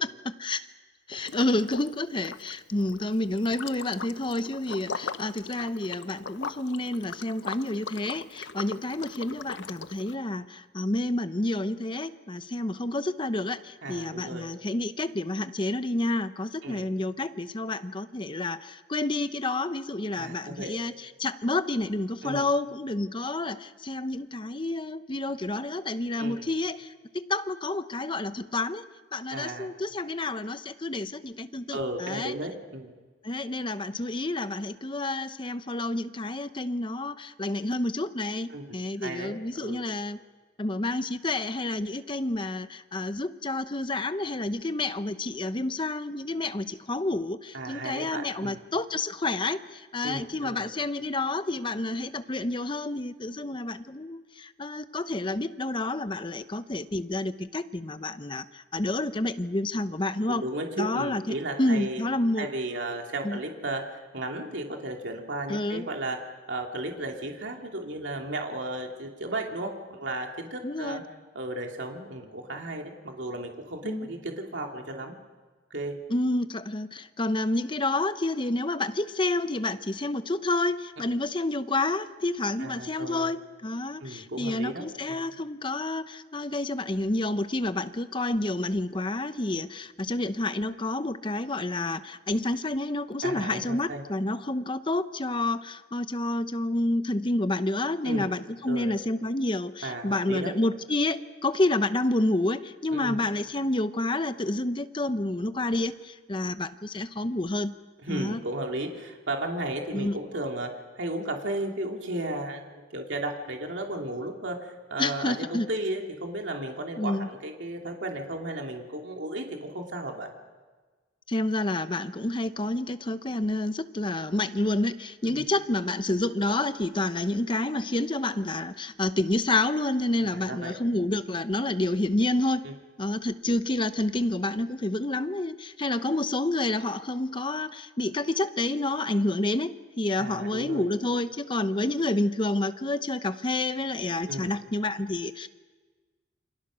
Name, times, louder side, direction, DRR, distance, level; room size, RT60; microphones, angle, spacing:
voice 1, 0.2-0.6 1.1-20.9 21.2-28.8 29.1-32.3 33.2-40.2 40.6-60.4 60.8-62.4 63.2-63.4 65.5-65.9 70.6-71.0 73.8-74.1 76.1-107.7 108.1-108.4 109.9-110.2 115.0-115.7 117.0-117.3 121.3-132.7 133.0-145.5, left 2 dB, 25° left, 11 dB, 0.8 m, -29 dB
Liquid, 1.3-1.9 2.2-10.2, left 5 dB, 70° left, 0.7 m, -39 dB
voice 2, 13.8-14.5 16.6-16.9 20.1-20.7 22.2-22.5 26.2-26.5 29.3-29.7 31.7-32.9 38.5-39.9 47.5-48.6 50.0-50.7 60.3-62.0 62.4-66.2 66.5-71.0 71.3-75.1 75.7-76.0 82.6-83.3 84.0-85.3 93.2-94.0 98.0-98.3 98.7-98.9 99.8-100.6 102.9-103.2 108.0-110.7 111.0-120.3 125.2-125.4 130.3-130.8 132.6-132.7 140.2-140.9 144.3-144.5, right 1 dB, 80° right, 2 dB, 2.6 m, -34 dB
29.0 x 25.0 x 6.3 m, 1.3 s
head